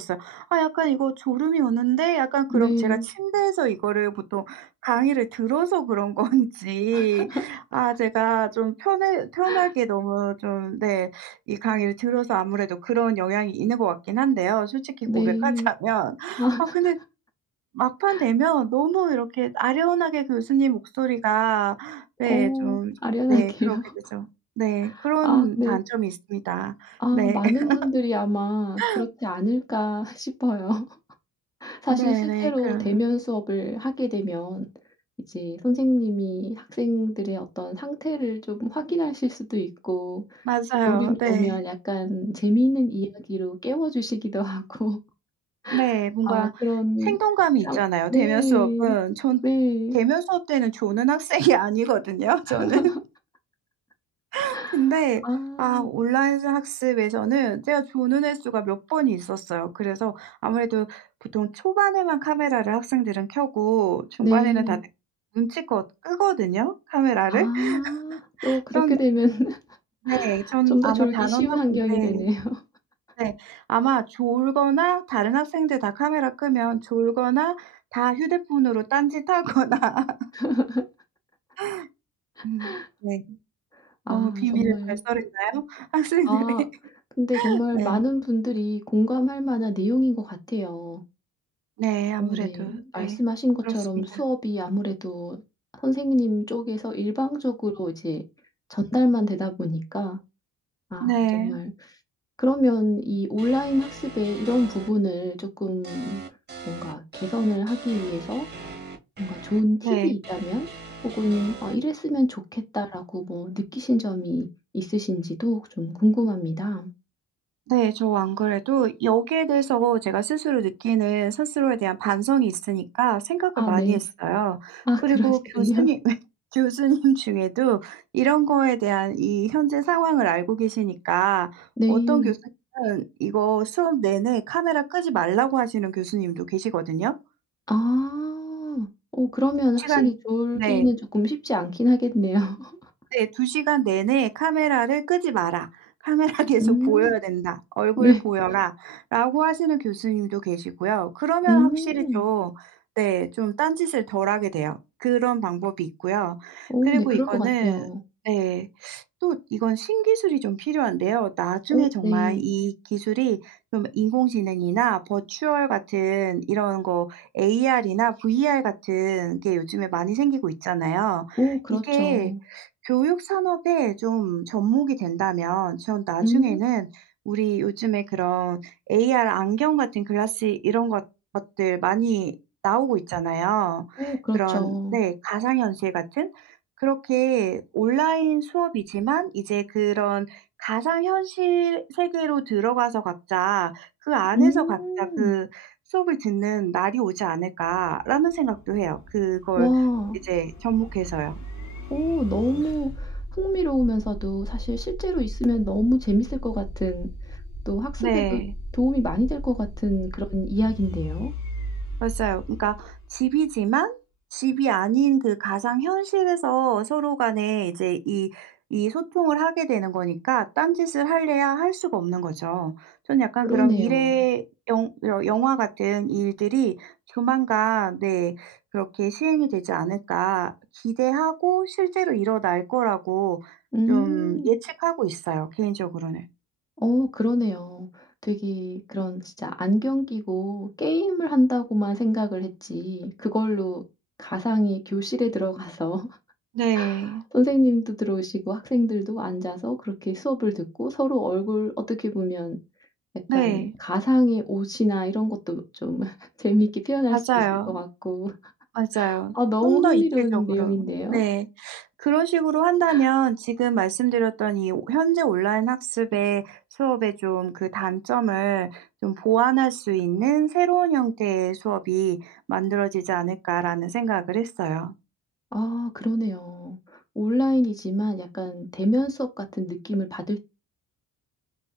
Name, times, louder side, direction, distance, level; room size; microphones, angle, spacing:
voice 1, 0.0-17.0 17.7-22.9 23.3-23.8 24.1-24.3 24.6-27.8 28.8-29.1 31.9-33.0 40.5-41.6 45.7-46.5 47.1-49.4 49.9-52.8 54.3-55.2 55.6-61.0 61.3-64.8 65.3-67.8 68.4-69.0 70.0-72.3 73.2-80.0 81.6-81.9 82.4-82.7 83.0-83.4 84.1-86.4 87.3-88.0 91.8-93.2 93.6-93.7 94.1-94.2 101.0-101.6 109.8-110.1 117.7-126.1 126.5-132.3 132.7-137.1 139.8-140.1 140.6-140.9 143.1-145.7 146.0-152.5 153.0-157.9 158.3-171.4 171.7-176.9 177.3-178.6 178.9-181.0 181.6-182.3 182.6-186.3 186.8-195.6 195.9-199.7 200.2-201.4 208.0-208.5 212.0-214.0 214.3-224.4 224.7-230.5 230.8-233.5 233.9-236.3 246.5-247.2 253.3-253.7 257.1-257.8 258.8-259.3 259.6-274.9, right 11 dB, 70° right, 0.5 m, -24 dB
voice 2, 2.5-3.1 6.9-7.4 9.4-9.7 15.1-15.7 16.4-16.7 18.1-18.2 22.3-23.8 24.8-25.8 27.0-30.8 31.6-34.7 35.3-40.4 40.9-45.0 45.6-45.9 46.3-47.2 47.6-47.8 48.1-49.0 49.4-50.0 52.5-53.0 54.5-54.8 55.2-55.9 64.2-64.8 67.3-69.6 70.1-72.6 80.3-80.8 82.4-82.9 84.1-85.0 86.3-86.7 87.2-91.0 92.2-95.4 95.8-98.2 98.7-100.2 100.9-101.7 102.4-106.2 106.6-108.5 109.2-110.7 111.0-114.5 114.7-116.9 123.6-124.0 124.9-125.9 131.8-132.3 137.7-142.7 146.6-147.1 148.0-148.2 151.5-152.2 156.7-158.0 161.7-162.4 171.4-172.4 176.2-176.6 184.0-185.0 194.3-195.3 199.6-200.2 201.9-207.4 207.7-208.4 208.7-211.3 223.4-224.2 233.7-234.5 236.8-243.8 244.2-246.1 246.7-252.6 253.3-256.1 256.4-257.2 257.7-258.3 258.9-261.2 262.9-263.0 275.5-280.4, equal, 10° left, 0.5 m, -25 dB
sound 1, 103.4-104.9 105.8-109.6 110.2-111.7, right 4 dB, 30° right, 0.9 m, -39 dB
sound 2, 197.6-213.6, equal, 50° left, 1.5 m, -35 dB
3.8 x 2.7 x 2.4 m
cardioid pair, 130°, 36 cm